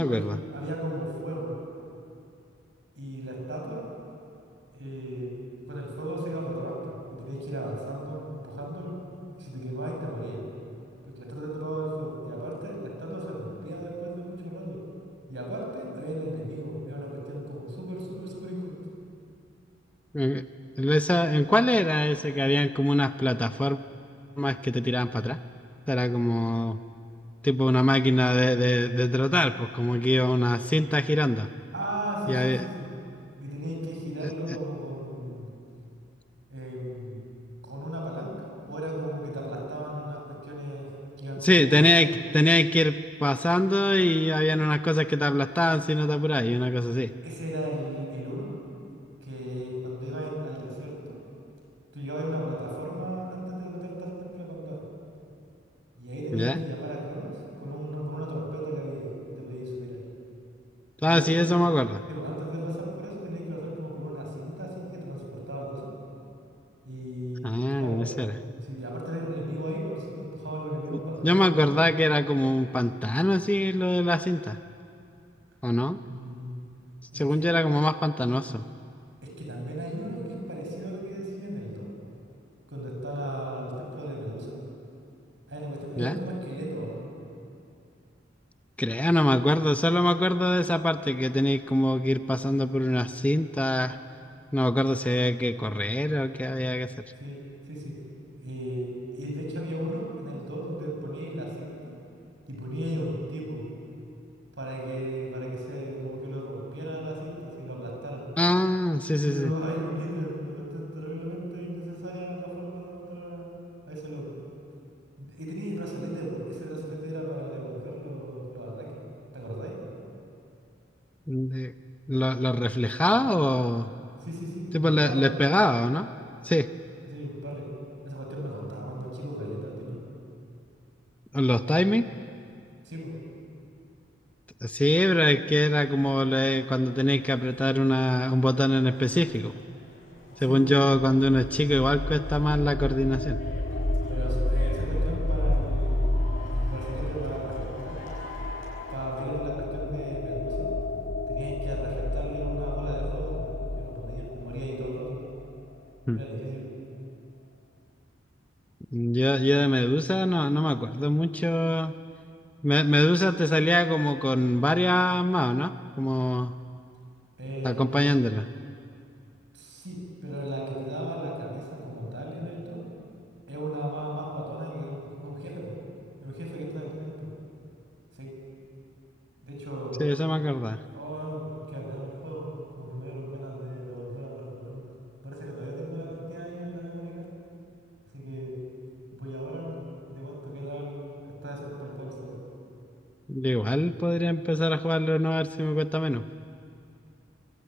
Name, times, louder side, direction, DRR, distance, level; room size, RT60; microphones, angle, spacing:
voice 1, 0.0-0.4 20.1-20.4 20.8-23.8 24.4-25.4 25.9-26.8 27.4-31.5 32.3-32.7 34.2-34.3 41.4-47.1 56.3-56.6 61.0-62.0 67.4-68.3 70.9-74.6 75.6-76.0 77.1-78.6 86.0-86.2 88.8-94.0 94.5-96.9 108.4-109.5 121.3-121.7 122.1-123.9 124.7-126.1 126.4-126.7 131.3-132.1 134.6-139.6 140.4-143.4 156.1-156.2 158.9-161.9 162.6-166.5 167.6-168.5 180.0-180.8 193.3-196.2, left 1 dB, 10° left, 9 dB, 0.6 m, -24 dB
voice 2, 0.5-1.5 3.0-3.8 4.7-5.4 5.7-9.0 9.4-10.4 11.0-14.8 15.3-18.7 31.7-32.9 33.4-35.5 36.5-37.2 37.6-40.9 41.2-42.1 47.2-48.5 49.2-51.2 51.9-54.8 56.0-60.0 61.0-61.5 62.1-65.8 66.9-68.1 68.7-71.9 76.1-76.6 77.1-77.4 79.2-82.1 82.7-84.6 85.5-87.1 97.2-97.4 97.7-98.0 98.4-101.9 102.5-103.6 104.6-108.2 109.2-113.5 113.9-114.3 115.2-119.0 119.3-119.8 124.2-125.3 127.1-127.7 128.0-130.0 132.8-133.1 140.2-140.7 144.1-146.2 146.5-148.0 148.9-150.7 151.3-155.2 156.1-156.6 167.4-168.0 169.5-172.8 173.5-175.7 176.2-177.3 178.1-178.3 179.4-180.0 180.9-184.9 185.2-187.3 188.1-188.6 189.1-189.8 190.1-192.4, right 1 dB, 75° right, 1 dB, 7.2 m, -35 dB
sound 1, 135.8-149.3, left 2 dB, 50° left, 7.1 m, -47 dB
sound 2, 140.7-155.5, left 1 dB, 80° left, 1.3 m, -30 dB
26.5 x 23.5 x 9.4 m, 2.5 s
head